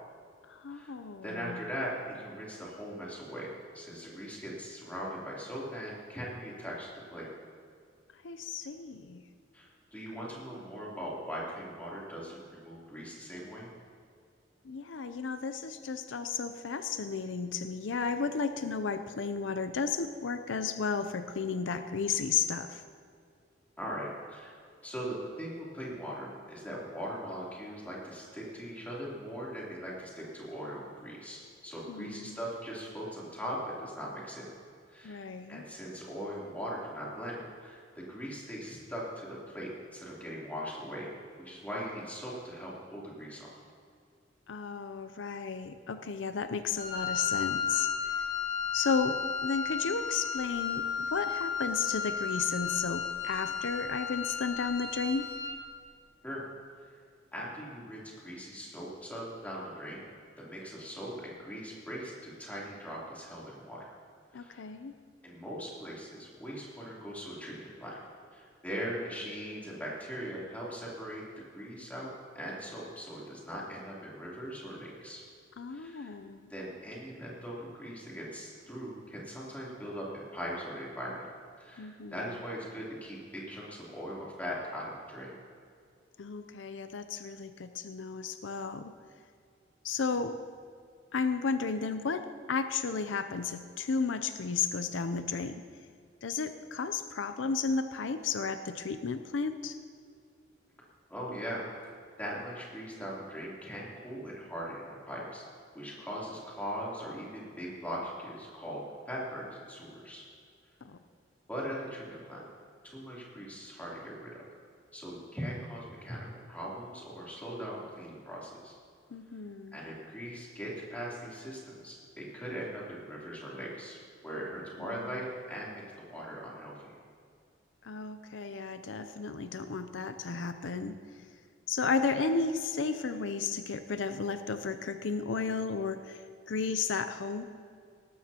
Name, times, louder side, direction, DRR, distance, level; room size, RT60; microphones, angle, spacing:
voice 1, 0.5-1.6 8.2-9.2 14.6-22.8 31.9-32.4 35.0-35.6 44.5-48.1 48.7-55.3 64.3-64.9 75.6-76.5 81.8-82.3 86.2-88.9 89.8-90.4 91.1-95.6 96.2-99.8 110.8-111.0 119.1-119.8 124.8-125.2 127.8-131.0 131.7-137.4, left 5 dB, 85° left, 10 dB, 0.5 m, -33 dB
voice 2, 1.2-7.3 9.5-13.7 23.8-24.6 24.8-34.4 34.9-41.1 41.4-43.5 56.2-56.4 56.7-57.0 57.3-60.0 60.4-63.8 64.3-64.6 65.2-68.0 68.3-71.2 71.5-72.1 72.3-75.2 75.7-76.1 76.5-81.2 81.6-85.3 101.1-101.6 102.2-105.4 105.7-110.2 111.5-112.4 112.8-114.3 114.9-118.8 119.7-124.0 124.2-126.9, equal, 10° left, -6 dB, 3.2 m, -40 dB
Wind instrument woodwind instrument, 46.8-55.6, left 7 dB, 60° left, 3.5 m, -34 dB
19.0 x 12.5 x 2.9 m, 2.2 s
head